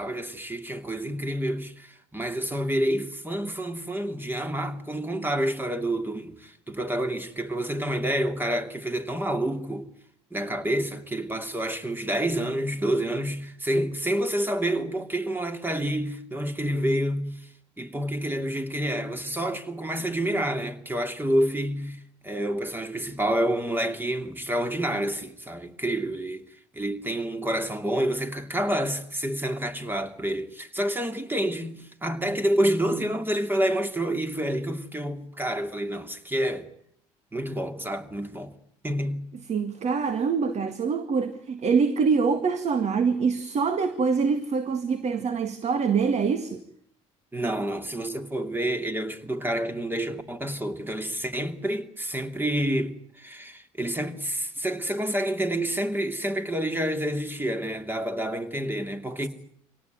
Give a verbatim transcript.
de assistir, tinha coisas incríveis, mas eu só virei fã, fã, fã de amar quando contaram a história do, do, do protagonista. Porque pra você ter uma ideia, o cara que fez é tão maluco da cabeça que ele passou acho que uns dez anos, doze anos, sem, sem você saber o porquê que o moleque tá ali, de onde que ele veio e por que que ele é do jeito que ele é. Você só, tipo, começa a admirar, né? Porque eu acho que o Luffy, é, o personagem principal, é um moleque extraordinário, assim, sabe? Incrível. Ele, ele tem um coração bom e você acaba se- sendo cativado por ele. Só que você nunca entende. Até que depois de doze anos ele foi lá e mostrou. E foi ali que eu, que eu, cara, eu falei, não, isso aqui é muito bom, sabe? Muito bom. Sim, caramba, cara, isso é loucura. Ele criou o personagem e só depois ele foi conseguir pensar na história dele, é isso? Não, não. Se você for ver, ele é o tipo do cara que não deixa a ponta solta. Então ele sempre, sempre ele sempre. Você você consegue entender que sempre, sempre aquilo ali já, já existia, né? Dava, dava a entender, né? Porque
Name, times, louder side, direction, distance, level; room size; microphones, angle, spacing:
voice 1, 0.0-9.9 10.3-17.4 17.8-26.4 26.7-36.7 37.3-38.5 38.8-39.3 47.3-59.3, right 1 dB, 15° right, 2.7 m, -28 dB
voice 2, 39.5-46.6, right 5 dB, 45° right, 1.9 m, -25 dB
25.0 x 18.0 x 9.4 m
hypercardioid pair, 60°, 15 cm